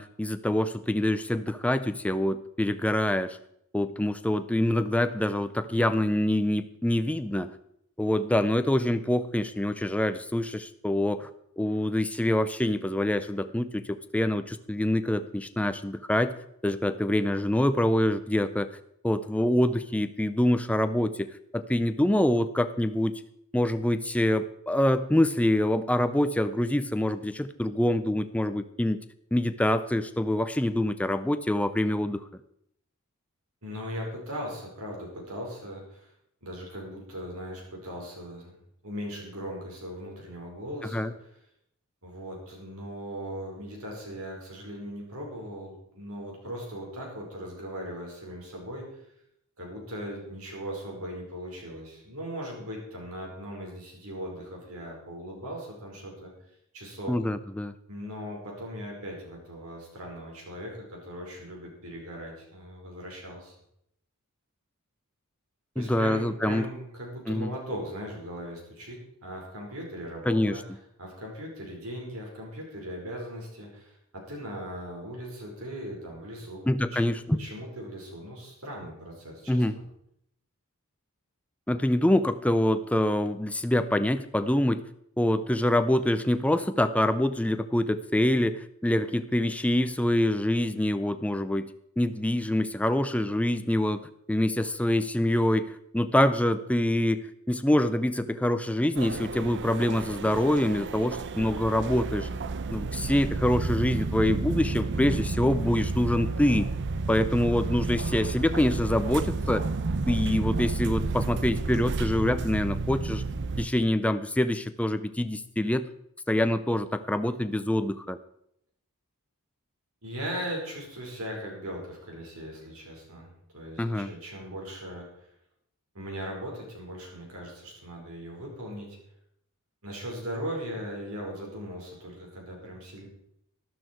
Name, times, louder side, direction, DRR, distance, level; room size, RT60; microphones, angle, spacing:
voice 1, 0.0-3.4 3.7-7.5 8.0-11.3 11.6-16.3 16.6-18.7 19.0-21.3 21.5-23.2 23.5-29.0 29.3-32.2 40.9-41.1 57.1-57.7 65.8-66.6 67.3-67.5 70.3-70.6 76.7-77.4 79.5-79.8 81.7-84.8 85.2-91.7 92.0-94.0 94.3-102.3 102.7-106.7 107.1-109.6 110.1-113.2 113.6-115.9 116.3-118.2 123.8-124.1, left 1 dB, 5° left, 10 dB, 0.5 m, -25 dB
voice 2, 33.6-36.1 36.4-41.1 42.0-49.0 49.6-56.3 56.7-57.1 57.9-63.5 65.8-70.6 71.0-77.1 77.3-79.8 120.0-125.1 125.9-129.0 129.8-133.1, equal, 70° right, -1 dB, 5.0 m, -39 dB
sound 1, 99.0-113.7, right 3 dB, 55° right, 0.6 m, -31 dB
12.5 x 12.0 x 4.6 m, 0.75 s
head